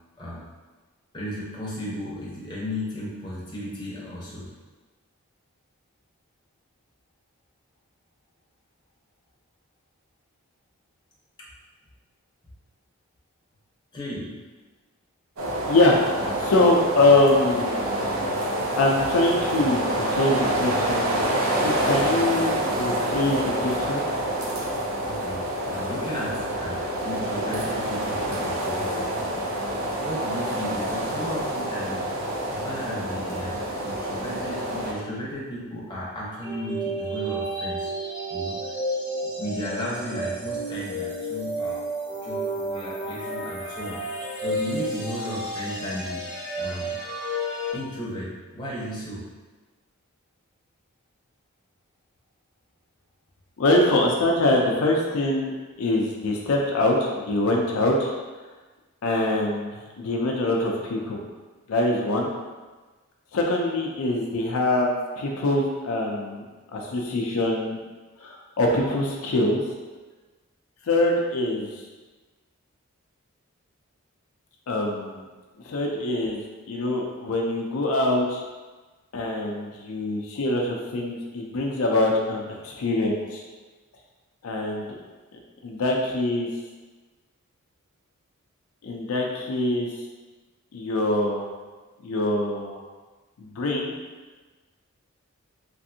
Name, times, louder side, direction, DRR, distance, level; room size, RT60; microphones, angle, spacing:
voice 1, 1.1-4.5 13.9-14.4 16.2-16.3 25.0-29.5 30.0-32.1 32.5-37.9 38.3-38.7 39.4-41.8 42.2-46.9 47.7-49.3, equal, 20° left, -7 dB, 0.7 m, -35 dB
sound 1, 15.4-34.9, right 1 dB, 65° right, 0.5 m, -27 dB
voice 2, 15.6-15.9 16.5-17.8 18.8-21.1 21.6-24.1 53.6-55.5 55.8-58.1 59.0-61.2 61.7-62.3 63.3-66.4 66.7-67.8 68.2-69.6 70.8-71.8 74.7-75.3 75.6-76.4 76.7-78.4 79.1-83.4 84.4-85.0 85.6-86.5 88.8-89.9 90.7-91.5 92.0-92.8 93.4-93.9, left 2 dB, 75° left, -1 dB, 0.4 m, -24 dB
sound 2, 36.4-47.7, right 1 dB, 25° right, 1.2 m, -31 dB
3.3 x 2.5 x 2.6 m, 1.3 s
head